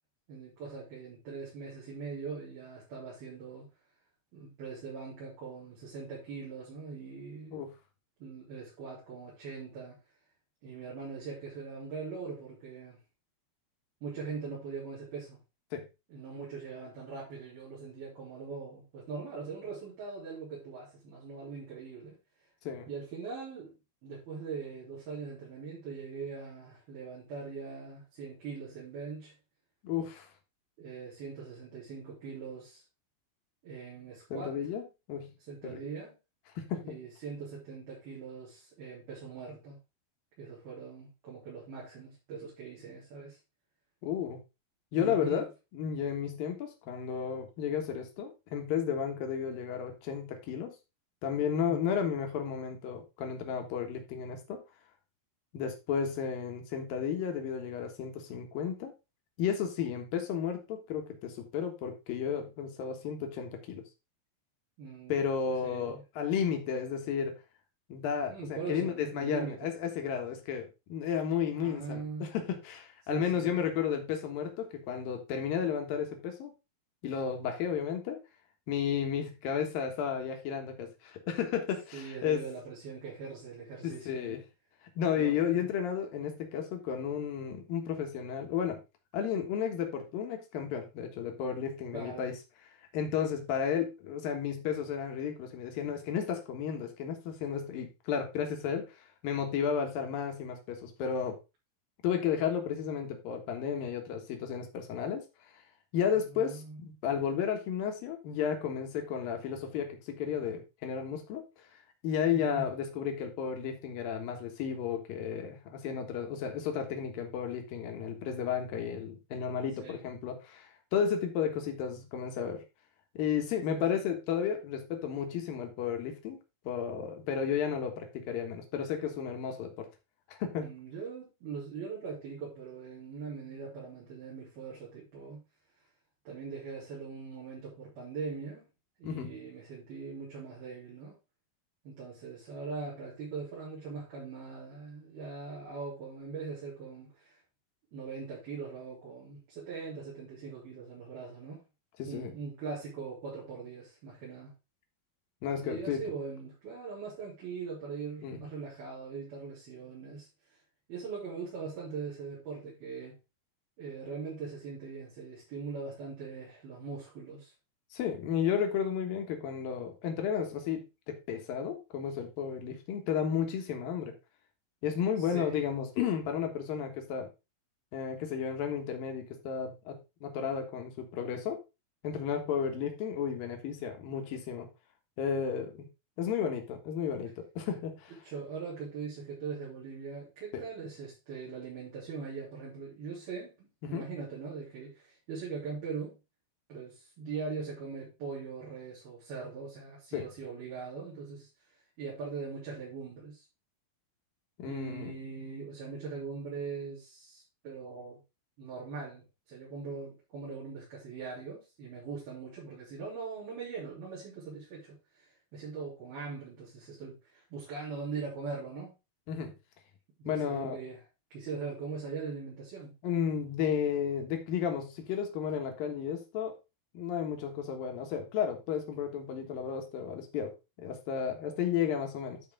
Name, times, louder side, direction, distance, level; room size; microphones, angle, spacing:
voice 1, 0.3-3.7 4.3-7.6 8.2-10.0 10.6-13.0 14.0-15.4 16.1-22.1 22.9-23.8 24.0-29.3 30.8-32.8 33.6-34.6 35.4-36.1 36.8-39.8 40.4-43.4 44.9-45.4 51.7-51.8 64.8-65.3 65.6-66.0 68.3-69.7 71.5-72.3 73.0-73.7 81.9-84.4 85.1-85.7 91.9-92.3 106.1-106.8 112.3-112.7 119.8-120.0 123.7-123.8 130.6-135.4 136.3-138.7 139.0-141.1 141.8-147.4 147.9-151.6 152.1-154.5 155.6-160.3 160.9-163.2 163.8-167.5 175.2-175.6 188.2-196.2 196.7-201.5 202.0-203.4 204.6-208.2 208.6-218.9 220.2-221.0 221.3-222.9, right 5 dB, 70° right, 5.7 m, -41 dB
voice 2, 29.8-30.3 34.3-34.8 35.1-35.3 35.6-35.8 36.6-37.0 44.0-44.4 44.9-45.5 45.7-50.7 51.2-54.6 55.5-58.9 59.4-63.8 65.1-67.4 67.9-76.5 77.0-78.2 78.7-82.4 83.8-84.4 85.0-88.8 89.1-92.3 92.9-98.9 99.2-101.4 102.0-105.2 105.9-111.4 112.0-122.6 123.1-126.4 126.6-129.9 130.3-130.7 139.0-139.3 152.0-152.3 155.4-156.0 158.2-158.4 167.9-174.1 174.8-177.3 177.9-181.6 182.0-184.7 185.2-185.9 186.2-188.1 190.5-190.6 193.8-194.0 200.1-200.2 204.6-205.2 219.3-219.5 220.2-220.8 223.0-226.5 226.9-232.4, left 8 dB, 65° left, 3.1 m, -33 dB
11.5 x 4.8 x 3.8 m
omnidirectional pair, 4.6 m